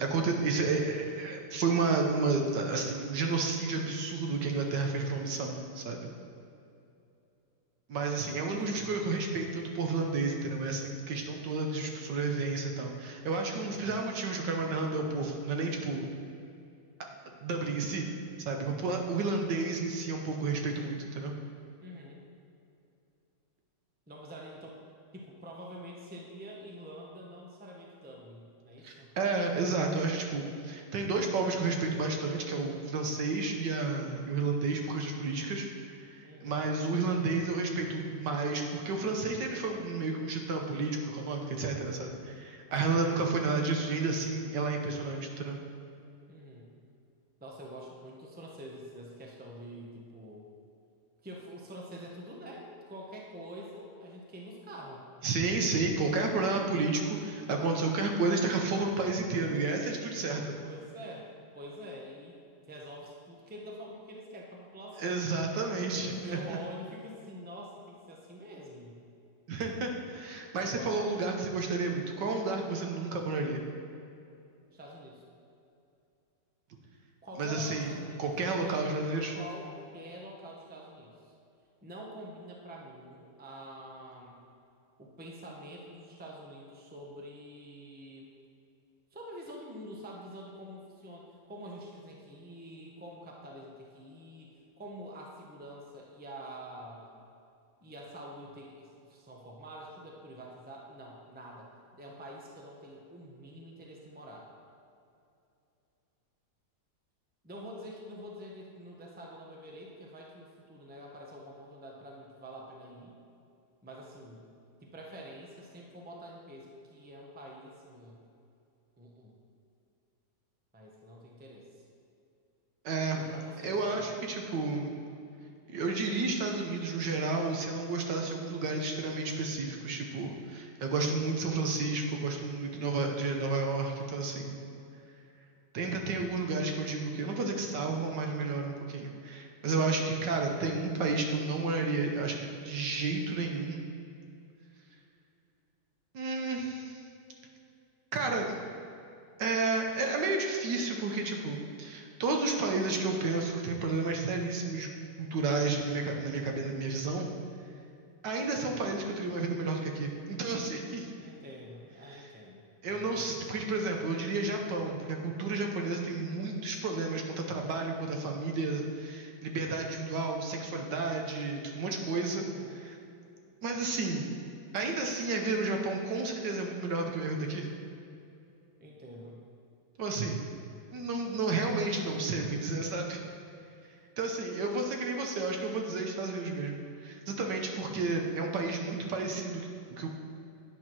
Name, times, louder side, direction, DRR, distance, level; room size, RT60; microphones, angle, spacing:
voice 1, 0.0-6.1 7.9-16.1 17.4-18.1 18.4-21.4 28.8-45.6 55.2-60.6 65.0-66.6 69.5-73.6 77.4-77.9 78.2-79.4 122.8-123.2 123.6-125.0 125.7-134.5 135.7-143.9 146.1-147.0 148.1-148.6 149.4-154.9 155.2-157.3 158.2-161.1 162.8-172.5 172.8-173.0 173.6-174.3 174.7-177.7 180.0-180.5 180.9-183.2 184.2-190.1, right 3 dB, 80° right, 3 dB, 1.6 m, -31 dB
voice 2, 8.2-9.0 13.5-14.0 21.8-22.2 24.1-24.8 25.1-29.1 36.2-36.7 42.6-43.2 46.3-46.7 47.4-50.5 51.2-55.1 60.6-65.2 65.8-69.0 70.5-71.2 74.7-75.2 77.2-78.3 78.6-78.9 79.3-81.3 81.8-84.4 85.0-88.3 89.1-97.2 97.8-104.5 107.4-113.1 113.8-114.4 114.8-118.2 119.0-119.4 120.7-121.8 123.1-124.2 132.7-133.1 139.7-140.1 161.2-163.6 172.2-172.8 178.8-179.4, equal, 10° right, -1 dB, 0.7 m, -47 dB
9.6 x 4.6 x 6.1 m, 2.6 s
omnidirectional pair, 1.9 m